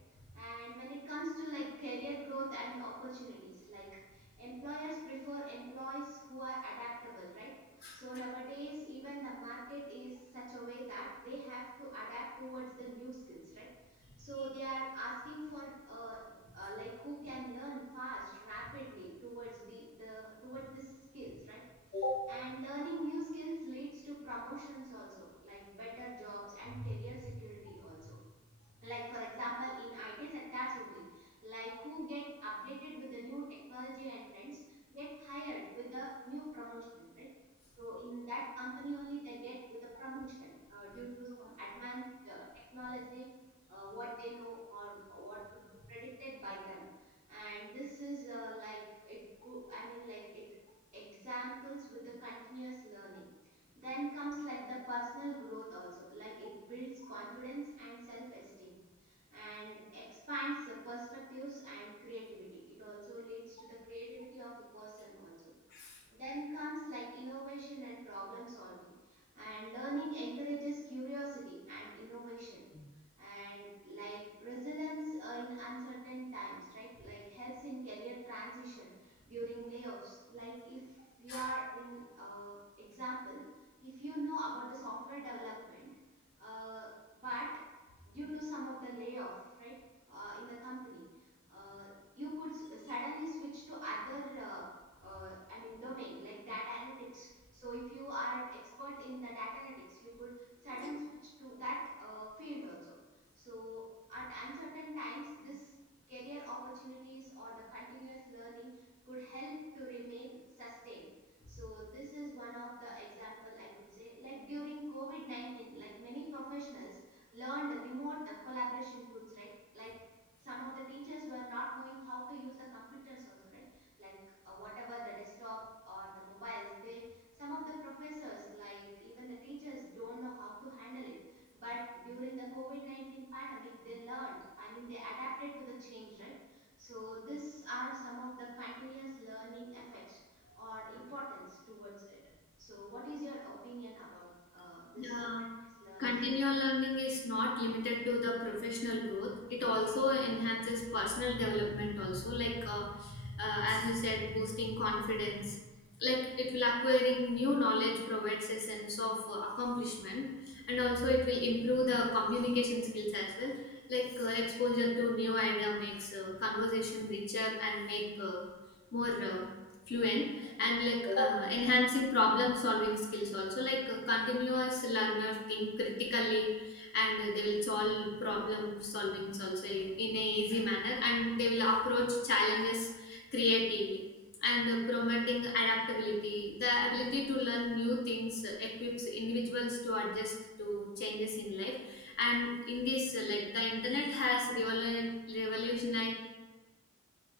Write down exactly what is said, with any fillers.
And when it comes to like career growth and opportunities, like employers prefer employees who are adaptable, right? So nowadays even the market is such a way that they have to adapt towards the new skills, right? So they are asking for uh, uh, like who can learn fast rapidly towards the the towards the skills, right? And learning new skills leads to promotions also, like better jobs and career security also. Like for example in I T sectors only, like who get updated with the new technology and trends get hired with the new promotion, right? So in that company only they get with the promotion uh, due to some advanced uh, technology, uh, what they know or what could be predicted by them. And this is uh, like it go I mean like it examples with the continuous learning. Then comes like the personal growth also, like it builds confidence and self esteem, and expands the perspectives and creativity. It also leads to the creativity of the person also. Then comes like innovation and problem solving, and learning encourages curiosity and innovation. And like resilience uh, in uncertain times, right? Like helps in career transition during layoffs. Like if you are in uh, example, if you know about the software development, uh, but due to some of the layoff, right, uh, in the company, uh, you could s- suddenly switch to other uh, uh, I mean domain like data analytics. So if you are an expert in the data analytics, you could sudden switch to that uh, field also. So at uncertain times, this career opportunities or the continuous learning could help to remain sustained. So this is one of the example I could say. Like during COVID nineteen, like many professionals learned remote uh, collaboration tools, right? Like some of the teachers were not knowing how to use the computers also, right? Like uh, whatever the desktop or the mobiles, they some of the professors, like even the teachers, don't know how to handle it. But during the COVID nineteen pandemic, they learned, I mean, they adapted to the change, right? So, these are some of the continuous learning effects or importance towards it. So, what is your opinion about uh, this Yeah, continuous learning? continual learning is not limited to the professional growth. It also enhances personal development. Also, like uh, uh, as you said, boosting confidence. Like it will acquiring new knowledge provides a sense of uh, accomplishment, and also it will improve the communication skills as well. Like uh, exposure to new idea makes uh, conversation richer and make uh, more uh, fluent, and like uh, enhancing problem solving skills also. Like uh, continuous learner think critically, and they will solve problem solving also in, in a easy manner, and they will approach challenges creatively, and uh, promoting adaptability. The ability to learn new things uh, equips individuals to adjust to changes in life. And in this uh, like the internet has revolu- revolutionized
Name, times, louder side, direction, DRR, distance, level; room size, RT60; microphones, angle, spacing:
voice 1, 0.3-3.8 4.1-7.5 7.9-13.7 14.2-20.8 21.1-21.6 22.3-28.2 28.8-34.6 34.9-37.3 37.8-42.4 42.7-43.2 43.7-45.6 45.9-46.8 47.3-50.4 50.9-53.2 53.8-58.8 59.0-65.3 66.1-72.6 73.2-80.8 81.2-83.4 83.8-85.9 86.4-87.5 88.1-89.7 90.1-91.0 91.5-94.6 95.0-97.3 97.5-100.3 100.6-102.9 103.4-103.8 104.1-105.7 106.1-108.7 109.1-111.0 111.5-119.5 119.7-119.9 120.4-124.1 124.4-125.6 125.9-140.2 140.6-142.2 142.6-145.2 145.8-146.5, right 1 dB, 40° right, -9 dB, 0.8 m, -44 dB
voice 2, 145.0-145.5 146.0-155.6 156.0-168.5 168.9-169.5 169.9-184.0 184.4-190.3 190.6-196.1, left 2 dB, 55° left, 0 dB, 0.5 m, -33 dB
3.4 x 2.0 x 2.2 m, 1.2 s
head